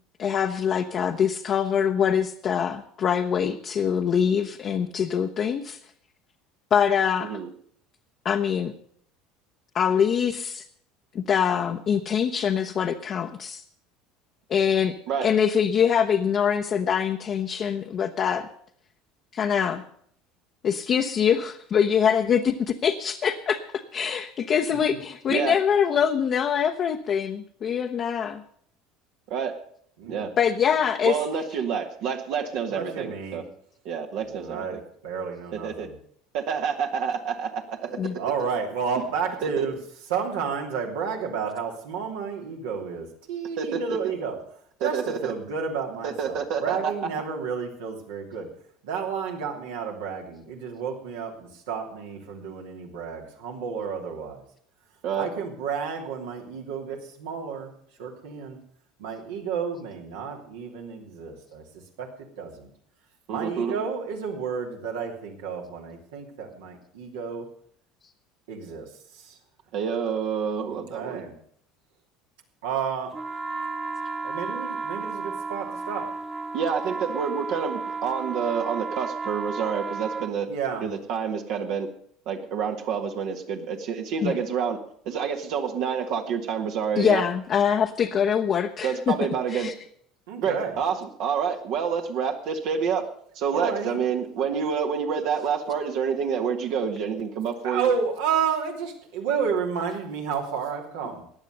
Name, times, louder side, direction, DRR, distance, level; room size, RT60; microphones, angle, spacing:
voice 1, 0.2-5.8 6.7-7.3 8.2-8.7 9.7-10.6 11.1-13.6 14.5-14.9 15.2-18.5 19.3-19.8 20.6-28.4 30.4-31.2 38.0-38.2 84.2-84.4 87.0-89.2 89.5-89.7, left 7 dB, 45° left, 4 dB, 0.9 m, -24 dB
voice 2, 30.0-30.3 32.7-33.4 34.4-34.8 35.0-36.0 38.2-39.8 40.1-44.4 44.8-48.5 48.8-54.4 55.2-57.7 58.0-58.6 59.0-61.6 62.0-62.1 62.4-62.7 63.3-67.5 68.5-68.9 69.1-69.4 70.7-71.3 72.6-73.1 74.2-76.1 80.5-80.8 90.3-90.8 93.5-94.0 97.6-101.2, right 6 dB, 85° right, 2 dB, 2.9 m, -31 dB
voice 3, 31.0-33.4 33.8-34.8 35.5-35.9 36.3-38.1 39.4-39.6 43.6-44.0 44.8-45.3 46.0-46.9 55.0-55.3 63.3-63.8 69.7-71.2 76.5-80.5 80.8-81.9 82.3-84.8 85.0-87.2 88.8-89.7 90.4-93.1 93.3-97.9, right 6 dB, 65° right, 3 dB, 1.6 m, -28 dB
sound 1, 73.1-80.3, right 4 dB, 25° right, 1.2 m, -33 dB
15.5 x 9.6 x 6.7 m, 0.63 s
supercardioid pair, 90°, 0 cm